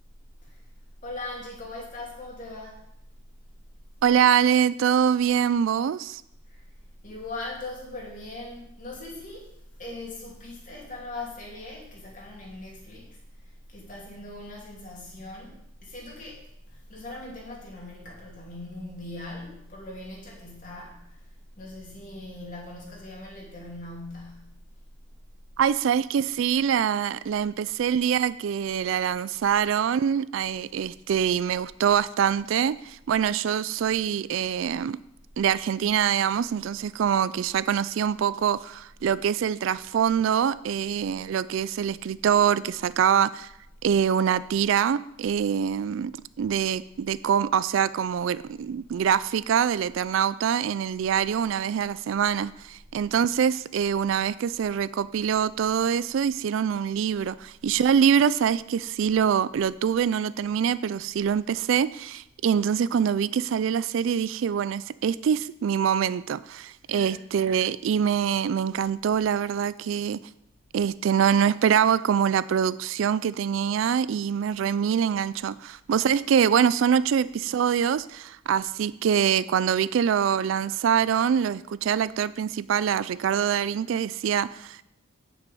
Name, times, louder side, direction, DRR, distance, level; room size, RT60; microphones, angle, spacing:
voice 1, 1.0-2.8 6.5-6.6 7.0-9.5 9.8-13.2 13.7-21.2 21.6-24.5 66.8-67.2, left 2 dB, 40° left, -3 dB, 2.8 m, -40 dB
voice 2, 4.0-6.2 25.6-35.0 35.4-43.5 43.8-46.1 46.4-70.2 70.7-84.8, right 8 dB, 75° right, 17 dB, 0.3 m, -24 dB
9.8 x 6.1 x 5.4 m, 0.78 s
head